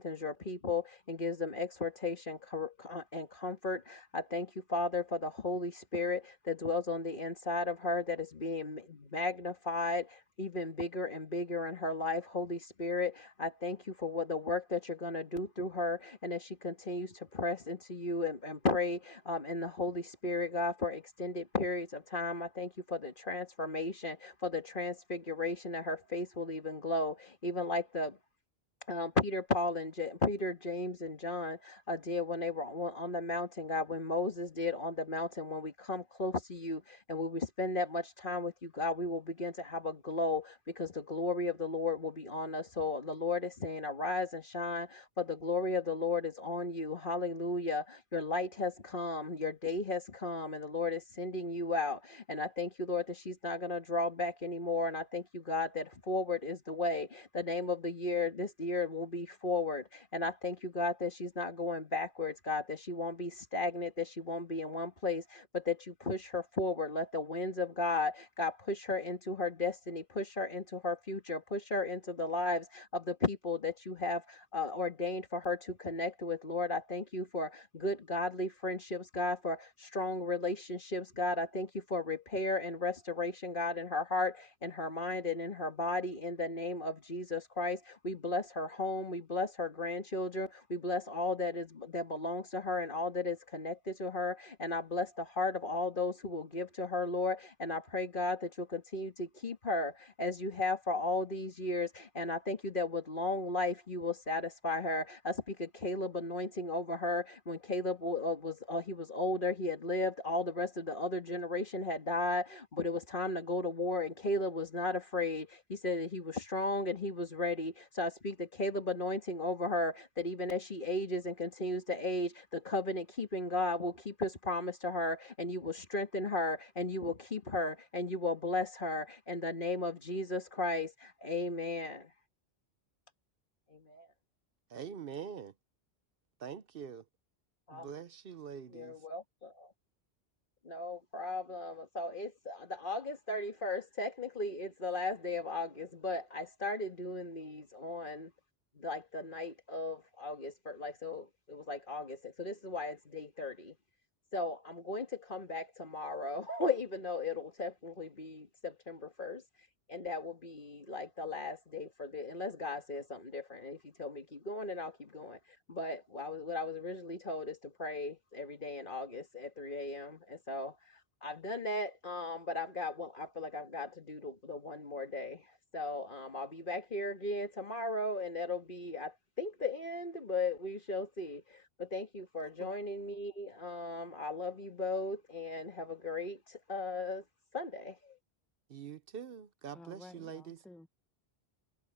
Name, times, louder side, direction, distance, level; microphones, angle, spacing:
voice 1, 0.0-28.2 28.9-132.1 133.7-134.1 137.7-137.9 138.7-139.7 140.6-148.3 148.7-153.8 154.3-187.3 187.5-188.2, left 2 dB, 55° left, 2.1 m, -35 dB
voice 2, 134.7-135.5 136.4-137.0 137.7-138.9 182.6-182.7 188.7-190.6, right 7 dB, 65° right, 0.9 m, -44 dB
voice 3, 189.7-190.9, left 1 dB, ahead, 0.8 m, -53 dB
omnidirectional pair, 1.1 m